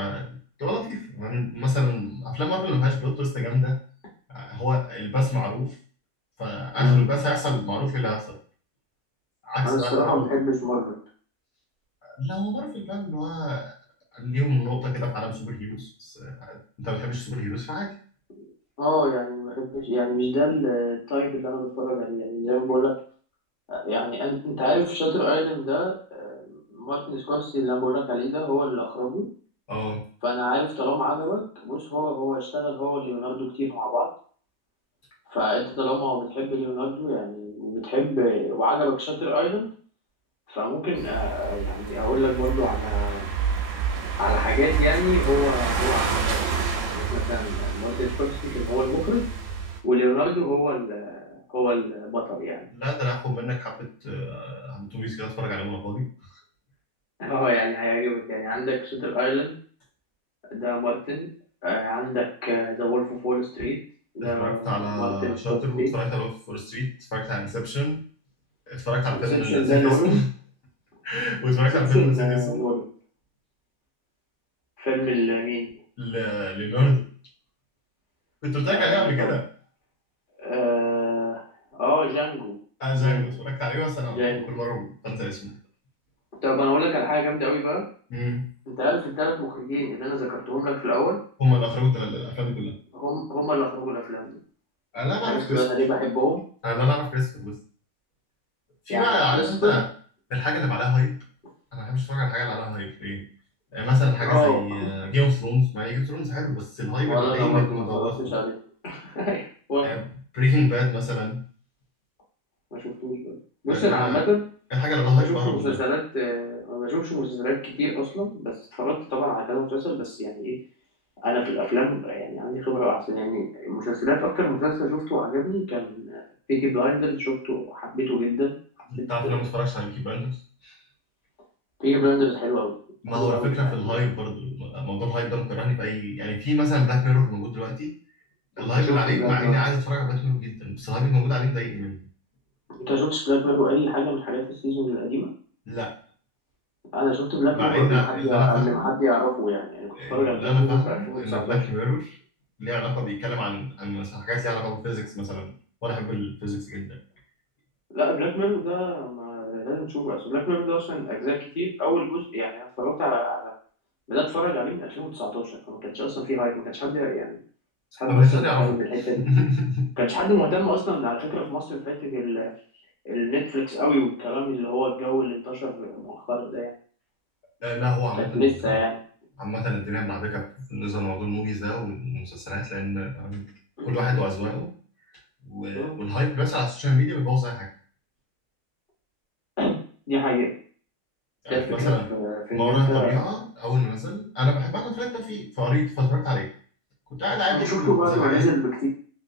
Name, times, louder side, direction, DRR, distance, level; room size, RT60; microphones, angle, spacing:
voice 1, 0.0-3.8 4.3-5.7 6.4-8.3 9.4-10.2 12.0-13.7 14.1-17.9 29.7-30.0 52.7-56.1 64.2-68.0 68.7-70.3 71.0-72.7 76.0-77.1 78.4-79.4 82.8-85.6 88.1-88.5 91.4-92.7 94.9-95.6 96.6-97.5 98.9-99.8 100.3-101.2 101.7-103.3 103.7-108.3 109.8-110.0 110.3-111.4 113.7-114.2 114.7-115.8 128.9-130.4 130.6-130.7 133.0-137.9 138.6-142.0 145.7-145.9 147.5-149.0 149.9-152.2 152.6-155.5 155.8-157.0 168.1-169.9 177.6-178.7 179.4-183.5 183.8-184.7 185.4-187.7 191.4-192.1 192.5-196.5 197.1-198.5, left 2 dB, 90° left, -3 dB, 1.7 m, -26 dB
voice 2, 9.6-10.9 18.8-22.9 23.7-29.3 30.2-34.1 35.3-39.7 40.5-43.3 44.2-49.2 49.8-51.1 51.5-52.7 57.2-59.5 60.5-61.3 61.6-63.8 64.1-65.9 69.3-70.2 71.5-72.8 74.8-75.7 78.7-79.3 80.4-81.4 81.8-82.6 83.0-83.3 84.1-84.5 86.4-87.8 88.8-91.2 92.9-94.3 95.2-96.4 98.9-99.8 104.2-104.9 107.0-108.5 108.8-109.9 112.7-113.3 113.6-114.4 115.1-120.5 121.2-126.2 126.5-128.5 128.9-129.4 131.8-132.7 133.1-134.0 138.9-139.6 142.9-145.3 146.9-151.6 157.9-163.5 164.1-167.4 168.0-169.2 170.0-172.5 173.0-176.7 178.1-179.0 183.8-183.9 185.7-186.0 189.6-189.7 190.1-190.5 191.5-193.2 197.5-198.9, left 1 dB, 35° left, -5 dB, 1.3 m, -25 dB
sound 1, 41.0-49.8, right 6 dB, 65° right, 0.9 m, -27 dB
3.2 x 2.9 x 2.6 m, 0.42 s
omnidirectional pair, 1.6 m